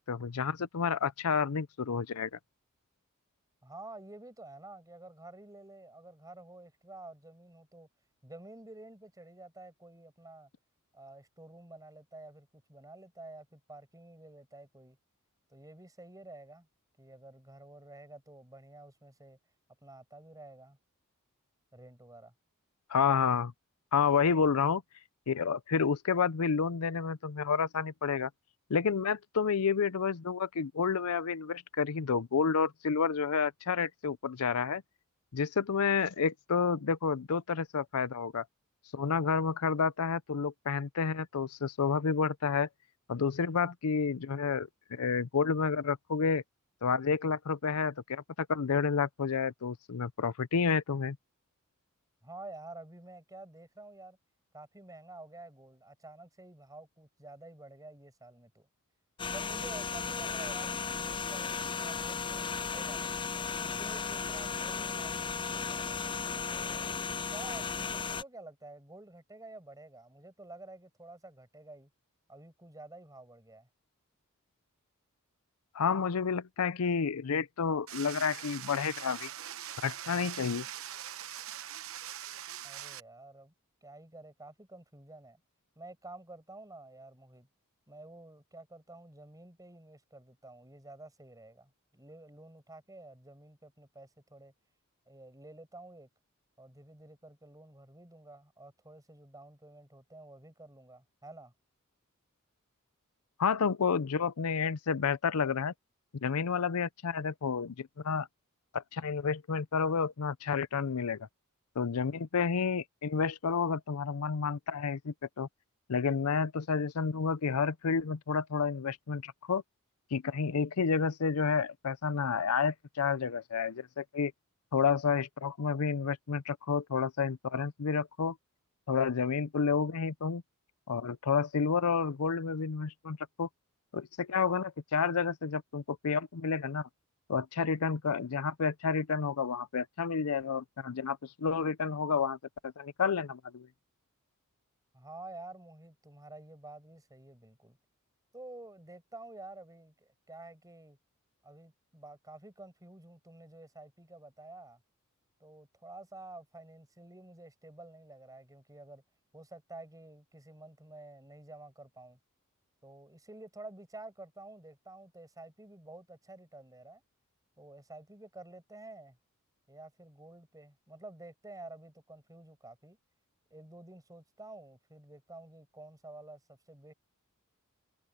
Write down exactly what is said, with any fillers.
तो जहां से तुम्हारा अच्छा अर्निंग शुरू हो जाएगा। हाँ ये भी तो है ना कि अगर घर ही ले ले, अगर घर हो एक्स्ट्रा और जमीन हो तो जमीन भी रेंट पे चढ़ी जाता है, कोई अपना स्टोर रूम बना लेता है या फिर कुछ बना लेता है या फिर पार्किंग ही ले लेता है कोई। तो ये भी सही है रहेगा कि अगर घर वर रहेगा तो बढ़िया उसमें से अपना आता भी रहेगा रेंट वगैरह। हाँ हाँ हाँ, वही बोल रहा हूँ कि फिर उसके बाद भी लोन देने में तुम्हें और आसानी पड़ेगा। लेकिन मैं तो तुम्हें ये भी एडवाइस दूंगा कि गोल्ड में अभी इन्वेस्ट कर ही दो। गोल्ड और सिल्वर जो है अच्छा रेट से ऊपर जा रहा है, जिससे तुम्हें एक तो देखो दो तरह से फायदा होगा। सोना घर में खरीदाता है तो लोग पहनते हैं तो उससे शोभा भी बढ़ता है। और दूसरी बात की जो है, गोल्ड में अगर रखोगे तो आज एक लाख रुपए है तो क्या पता कल डेढ़ लाख हो जाए, तो उसमें प्रॉफिट ही है तुम्हें। हाँ यार अभी मैं क्या देख रहा हूँ यार, काफ़ी महंगा हो गया है गोल्ड, अचानक से ही भाव कुछ ज़्यादा ही बढ़ गया ये साल में तो। पर मुझे ऐसा भी लग रहा है यार कि गोल्ड का रेट इतना बहुत कहीं दिखेगा नहीं, इसीलिए सोच रहा हूँ गोल्ड में इन्वेस्ट कर दूँ। तो क्या तुम तुमको क्या लगता है गोल्ड घटेगा या बढ़ेगा? मुझे तो लग रहा है कि थोड़ा सा घटेगा ही, अभी कुछ ज़्यादा ही भाव बढ़ गया है। हाँ, मुझे भी लगता है कि रेट तो लग रहा है कि बढ़ेगा अभी, घटना नहीं चाहिए। अरे यार अब क्या ही करे, काफ़ी कंफ्यूजन है। मैं एक काम करता हूँ ना यार मोहित, मैं वो क्या करता हूँ ज़मीन पे ही इन्वेस्ट कर देता हूँ, ये ज़्यादा सही रहेगा। ले लोन उठा के यार ज़मीन पे अपने पैसे थोड़े ए, ले लेता हूँ एक, और धीरे धीरे करके लोन भर भी दूंगा और थोड़े से जो डाउन पेमेंट होते हैं वो भी कर लूँगा, है ना। हाँ, तुमको जो अपने एंड से बेहतर लग रहा है, जमीन वाला भी अच्छा है। देखो जितना अच्छा इन्वेस्टमेंट करोगे उतना अच्छा रिटर्न मिलेगा। तो जमीन पे ही इन्वेस्ट करो अगर तुम्हारा मन मानता है इसी पे तो। लेकिन मैं तो सजेशन दूंगा कि हर फील्ड में थोड़ा थोड़ा इन्वेस्टमेंट रखो, कि कहीं एक ही जगह से जो है पैसा ना आए, आए तो चार जगह से आए। जैसे कि थोड़ा सा स्टॉक में भी इन्वेस्टमेंट रखो, थोड़ा सा इंश्योरेंस भी रखो, थोड़ा जमीन तो लोगे ही तुम, और थोड़ा सिल्वर और गोल्ड में भी इन्वेस्टमेंट रखो। तो इससे क्या होगा ना कि चार जगह से जब तुमको पे आउट मिलेगा ना, तो अच्छा रिटर्न का, जहाँ पे अच्छा रिटर्न होगा वहां पे अच्छा मिल जाएगा, और जहाँ जहाँ पे स्लो रिटर्न होगा वहां से पैसा निकाल लेना बाद में। हाँ यार मोहित तुम्हारा ये बात भी सही है बिल्कुल। तो देखता हूँ यार अभी क्या है कि अभी काफ़ी कंफ्यूज हूँ, तुमने जो एस आई पी का बताया तो थोड़ा सा फाइनेंशियली मुझे स्टेबल नहीं लग रहा है, क्योंकि अगर हो सकता है कि किसी मंथ में नहीं जमा कर पाऊँ, तो इसीलिए थोड़ा विचार करता हूँ देखता हूँ। तो एस आई पी भी बहुत अच्छा रिटर्न दे रहा है, तो एस आई पी पे कर लेते हैं या फिर गोल्ड पे, मतलब देखते हैं यार। अभी तो कंफ्यूज हूँ काफ़ी, एक दो दिन सोचता हूँ फिर देखता हूँ कि कौन सा वाला सबसे बेस्ट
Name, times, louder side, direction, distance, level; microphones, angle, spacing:
voice 1, 0.1-2.4 22.9-23.5 23.9-24.8 25.3-28.3 28.7-34.8 35.3-38.4 38.9-42.7 43.1-46.4 46.8-51.2 75.7-79.3 79.8-80.7 103.4-105.7 106.2-108.3 108.7-111.3 111.8-115.5 115.9-119.6 120.1-124.3 124.7-128.3 128.9-130.4 130.9-133.5 133.9-136.9 137.3-142.4 142.6-143.7, left 6 dB, 80° left, 0.6 m, -30 dB
voice 2, 3.6-7.9 8.2-10.5 10.9-15.0 15.5-16.7 17.0-19.4 19.8-20.8 21.7-22.3 52.2-54.2 54.5-58.7 59.3-63.2 63.6-65.8 66.5-67.0 67.3-71.9 72.3-73.7 82.6-83.5 83.8-85.4 85.8-87.5 87.9-94.5 95.1-96.1 96.6-101.5 144.9-147.8 148.3-151.0 151.4-154.8 155.4-159.0 159.3-162.2 162.8-167.0 167.6-169.2 169.7-173.0 173.5-176.9, right 2 dB, 15° right, 7.7 m, -50 dB
machine hydraulic metal cutter, 59.2-68.2, left 6 dB, 20° left, 0.3 m, -35 dB
sound 1, 77.9-83.0, right 11 dB, 65° right, 1.0 m, -42 dB
head